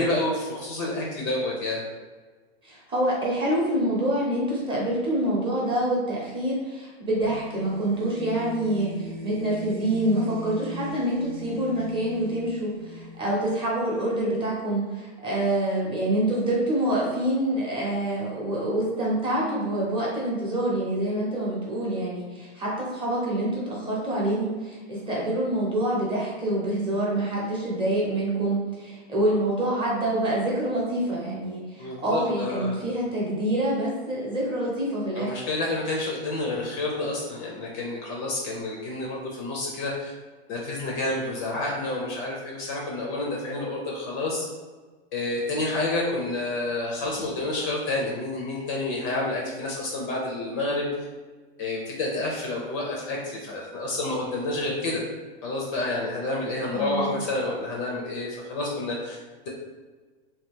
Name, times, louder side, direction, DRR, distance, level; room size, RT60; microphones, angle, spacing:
voice 1, 0.0-1.8 31.8-32.7 35.2-40.1 40.5-44.4 45.1-50.9 51.6-55.0 55.4-59.2, left 2 dB, 35° left, -2 dB, 0.5 m, -29 dB
voice 2, 2.6-35.4 56.7-57.2, right 1 dB, 15° right, -6 dB, 0.7 m, -26 dB
sound 1, 7.2-13.8, left 2 dB, 85° right, 0.7 m, -40 dB
2.8 x 2.3 x 3.5 m, 1.4 s
supercardioid pair, 150°, 32 cm